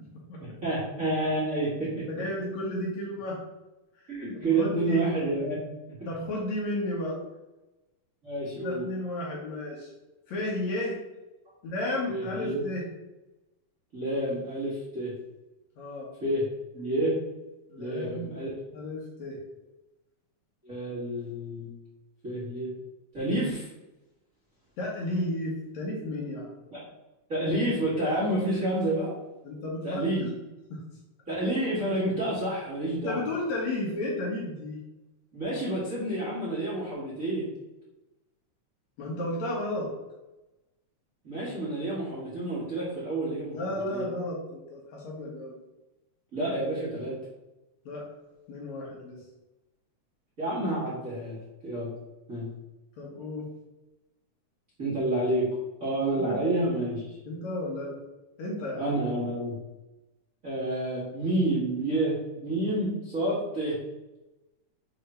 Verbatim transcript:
تخيل كل دي كلمة. طب كده خد اتنين دي. واحد يا باشا. طب خد دي مني بقى. ماشي كده قول. اتنين واحد ماشي. ف ي ف لام ألف ي ت. لام ألف ت. اه. ف ي لام لام ألف ألف ت. ال ف ي تأليف. تأليف. تأليف مين يا عم؟ تأليف وانت يا عم مفيش همزة بقى. انت بتهزر. تأليف. تأليف انا جبتها صح ماليش انت دعوة. بتقول تأليف، ايه تأليف دي؟ ماشي ما تسيبني يا عم انا ليا محاولتين. ما انت قلتها غلط. ماشي ما انا ليا محاولتين وانا قلت لك في الاول ليا لا لا محاولتين. غلط، انت اتحسب لك غلط. لا يا باشا ثلاثة. لا. اتنين واحد لسه. يا عم هعديها لك يلا. ها. طب قول. انت اللي عليك. اه انا اللي لا. عليا ماشي. انت ولا انا؟ انت يا عم. انا انا انا آه ميم ي ميم صاد ت.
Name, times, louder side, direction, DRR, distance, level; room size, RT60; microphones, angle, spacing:
voice 1, 0.4-2.2 4.1-5.6 5.9-6.0 8.2-8.9 12.1-12.6 13.9-15.1 16.2-16.5 16.7-17.1 17.8-18.5 20.6-21.7 22.2-22.7 23.1-23.7 26.7-26.8 27.3-29.2 29.8-30.3 31.3-33.2 35.3-37.5 41.2-43.5 43.9-44.1 46.3-47.1 50.4-51.4 51.6-51.9 52.3-52.5 54.8-55.5 55.8-57.2 58.7-59.5 60.4-63.8, right 1 dB, 30° right, -8 dB, 1.6 m, -29 dB
voice 2, 2.1-3.4 4.0-4.1 4.3-5.0 6.1-7.2 8.6-9.9 10.3-11.0 11.6-12.9 15.8-16.1 17.7-18.3 18.7-19.4 24.8-26.5 29.4-30.1 30.7-30.8 32.9-34.8 39.0-39.9 43.5-45.6 47.9-48.1 48.5-49.2 53.0-53.5 56.1-56.4 57.3-58.0 58.4-59.0, left 1 dB, 65° left, -3 dB, 2.2 m, -33 dB
6.7 x 3.2 x 4.4 m, 1.0 s
omnidirectional pair, 3.7 m